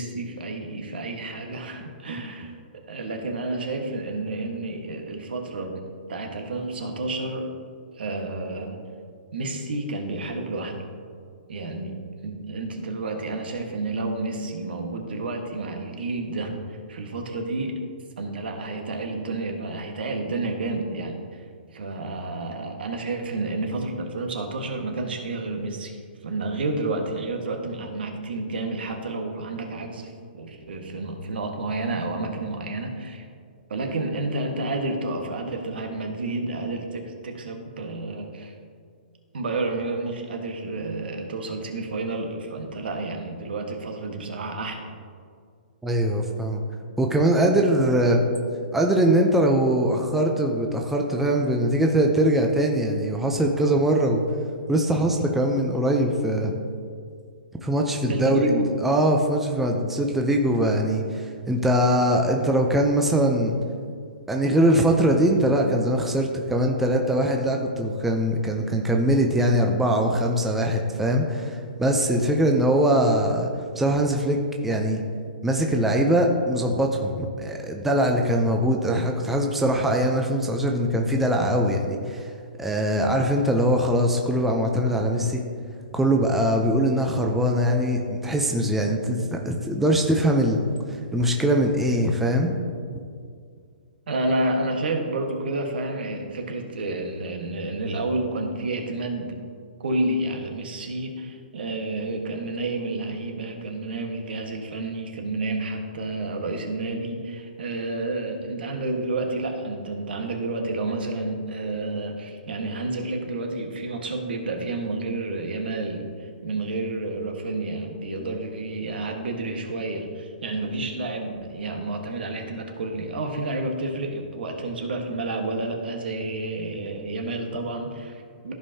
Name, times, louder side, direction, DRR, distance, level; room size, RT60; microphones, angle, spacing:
voice 1, 0.0-2.5 2.9-5.8 6.1-7.5 8.0-8.8 9.3-10.8 11.5-17.8 18.2-21.4 21.7-26.0 26.2-33.3 33.7-38.5 39.3-44.8 58.1-58.7 94.1-99.4 99.8-128.5, right 2 dB, 75° right, 3 dB, 1.4 m, -30 dB
voice 2, 45.8-46.6 47.0-48.2 48.7-54.2 54.7-56.5 57.6-58.5 58.8-63.6 64.3-75.0 75.4-82.3 82.6-85.4 85.9-90.6 90.9-92.6, right 1 dB, 5° right, 1 dB, 0.6 m, -22 dB
14.5 x 5.3 x 2.8 m, 2.2 s
hypercardioid pair, 155°, 5 cm